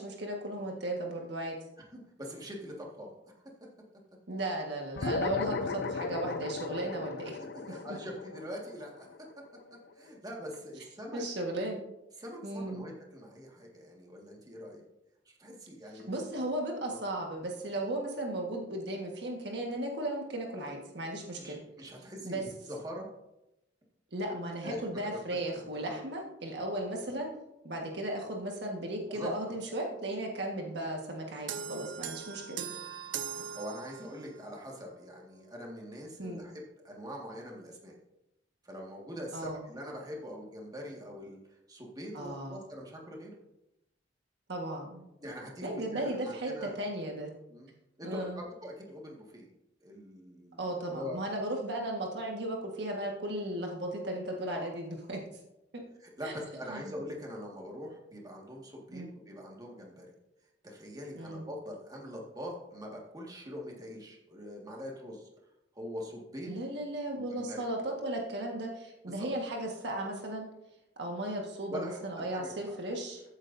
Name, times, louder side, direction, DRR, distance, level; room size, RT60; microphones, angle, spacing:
voice 1, 0.0-1.6 4.3-7.4 7.9-8.0 11.1-11.8 12.4-12.9 15.9-21.6 22.2-22.4 24.1-27.3 27.6-32.6 36.2-36.4 39.3-39.6 42.1-42.6 44.5-45.1 45.6-47.3 48.0-48.4 50.6-55.2 56.2-56.3 56.7-56.9 58.9-59.1 61.2-61.4 66.4-70.4 71.0-73.2, right 1 dB, 65° right, 0 dB, 1.7 m, -36 dB
voice 2, 1.9-3.1 5.0-5.6 7.7-9.1 10.0-11.2 12.2-14.8 15.4-16.1 16.8-17.0 21.4-23.1 24.6-25.9 29.1-29.3 29.6-29.8 33.3-38.0 38.6-41.4 41.7-43.3 45.2-46.7 47.5-47.7 48.0-49.5 49.8-51.2 54.5-54.7 56.0-60.1 60.6-65.3 65.7-66.5 67.1-67.6 69.2-69.3 71.7-72.5, equal, 20° right, -1 dB, 1.9 m, -43 dB
sound 1, 5.0-9.8, left 4 dB, 60° left, 0.5 m, -36 dB
sound 2, 31.5-34.4, right 7 dB, 85° right, 0.6 m, -40 dB
14.5 x 9.0 x 2.7 m, 0.89 s
head